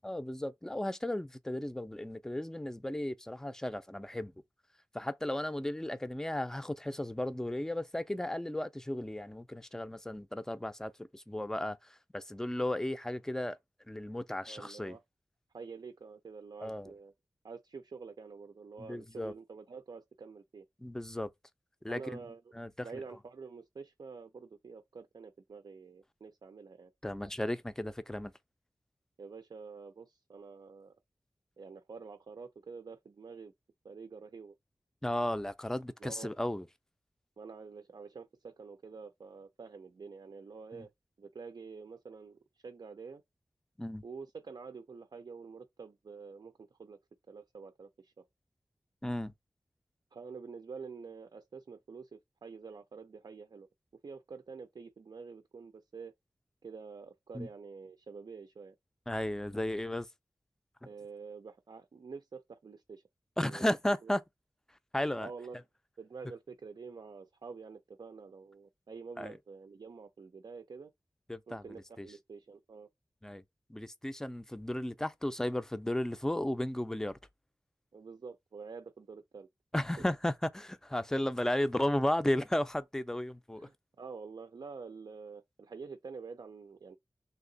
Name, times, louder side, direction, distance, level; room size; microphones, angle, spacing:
voice 1, 0.0-4.3 4.9-13.6 13.9-15.0 16.6-16.9 18.8-19.3 20.8-21.3 21.8-22.0 22.5-23.0 27.0-28.3 35.0-36.7 40.7-40.8 43.8-44.0 49.0-49.3 57.3-57.5 59.1-60.1 63.4-64.2 64.9-65.3 69.2-69.4 71.3-72.1 73.2-73.4 73.7-77.2 79.7-83.7, left 1 dB, 5° left, 0.4 m, -34 dB
voice 2, 14.5-15.0 15.5-17.1 17.4-20.7 21.9-22.4 22.8-26.9 29.2-30.9 31.6-33.5 33.8-34.6 36.0-36.3 37.4-40.9 41.2-43.2 44.0-47.0 47.3-48.2 50.1-53.7 54.0-56.1 56.6-58.8 60.9-63.0 63.4-63.7 64.0-64.1 65.2-65.6 66.0-70.9 71.5-72.9 77.9-79.5 83.6-87.0, right 5 dB, 70° right, 0.5 m, -48 dB
3.4 x 2.8 x 3.9 m
wide cardioid pair, 75°, 7 cm